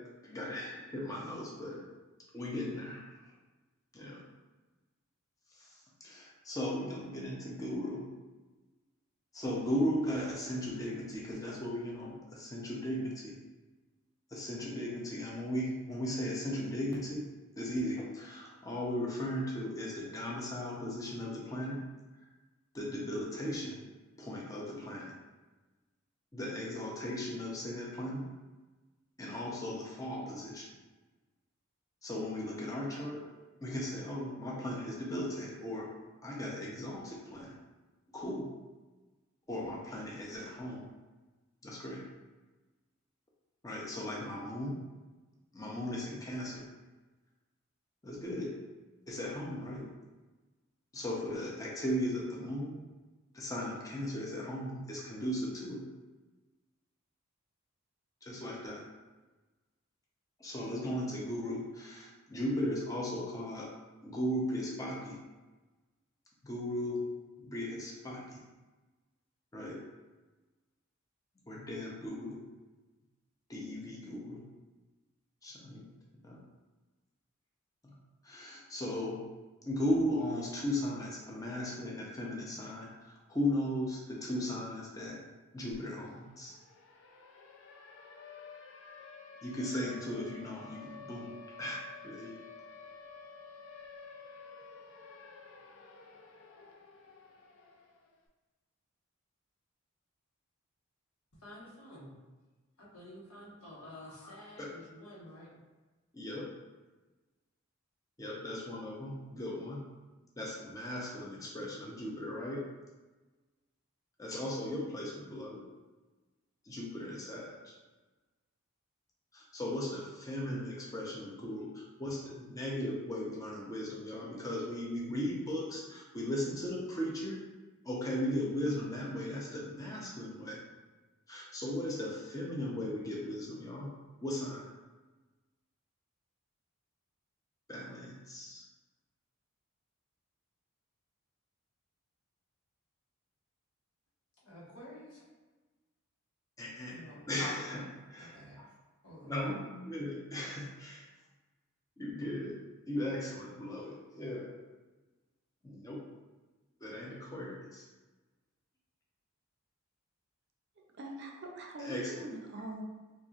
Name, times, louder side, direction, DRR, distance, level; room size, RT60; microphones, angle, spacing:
voice 1, 0.2-1.8 2.3-3.0 3.9-4.2 5.5-8.0 9.3-13.3 14.3-17.2 17.6-21.8 22.7-23.8 24.2-25.1 26.3-28.2 29.2-30.7 32.0-33.2 33.6-35.9 36.2-37.5 38.1-38.5 39.5-40.8 41.6-42.0 43.6-44.8 45.5-46.7 48.0-48.5 49.1-49.9 50.9-52.8 53.3-55.8 58.2-58.8 60.4-63.7 64.0-65.2 66.4-67.0 67.4-68.4 69.5-69.8 71.5-72.4 73.5-74.4 75.4-75.9 76.2-76.4 77.8-77.9 78.2-79.2 79.7-85.2 85.5-86.5 89.4-91.3 91.6-92.4 104.6-104.7 106.1-106.5 108.2-109.8 110.4-112.6 114.2-115.6 116.6-117.7 119.3-127.4 127.8-130.6 131.3-133.9 134.2-134.7 137.7-138.6 146.6-146.9 147.3-147.8 148.1-148.3 149.2-151.0 152.0-152.6 152.9-154.5 155.6-156.0 156.8-157.9 161.8-162.2, left 1 dB, 15° left, -4 dB, 0.5 m, -37 dB
Siren, 86.1-98.2, left 4 dB, 65° left, 0.4 m, -52 dB
voice 2, 101.3-102.2 102.8-105.6 144.4-145.2 146.9-147.8 148.1-148.6 149.0-149.4, left 1 dB, 85° left, -6 dB, 1.1 m, -51 dB
voice 3, 160.8-162.8, right 1 dB, 55° right, 1 dB, 0.5 m, -43 dB
4.2 x 2.5 x 2.4 m, 1.2 s
head